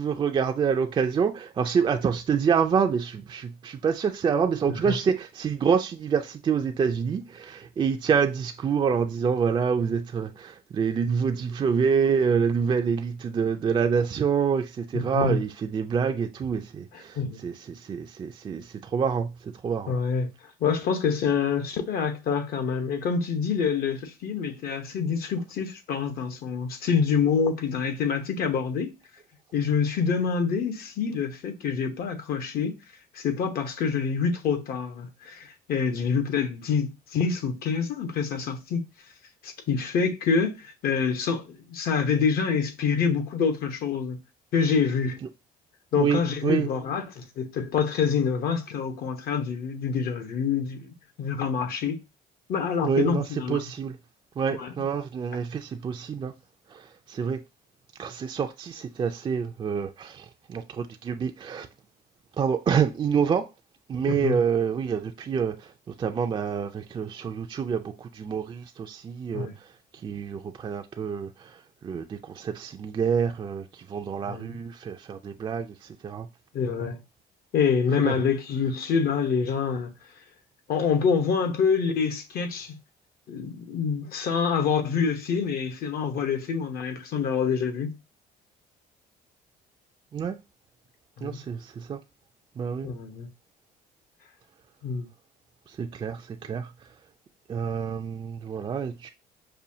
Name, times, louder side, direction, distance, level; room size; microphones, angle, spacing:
voice 1, 0.0-19.9 45.9-46.7 52.8-54.0 54.4-56.3 56.7-57.4 58.0-61.7 62.4-63.5 63.9-65.7 66.0-69.7 70.0-76.3 78.0-78.1 90.1-90.4 91.2-92.0 92.6-92.9 95.7-96.7 97.5-99.1, right 6 dB, 30° right, 0.4 m, -27 dB
voice 2, 14.9-15.4 17.2-17.4 19.9-20.3 20.6-28.9 29.5-32.8 33.1-38.8 39.4-44.2 44.5-45.2 45.9-50.9 51.2-52.0 52.5-53.7 54.5-54.7 64.1-64.4 69.3-69.5 74.2-74.6 76.5-77.0 77.5-79.9 80.7-82.7 83.3-87.9 91.2-91.4 92.8-93.3 94.8-95.1, left 6 dB, 65° left, 1.0 m, -26 dB
5.4 x 2.3 x 2.7 m
cardioid pair, 110°, 17 cm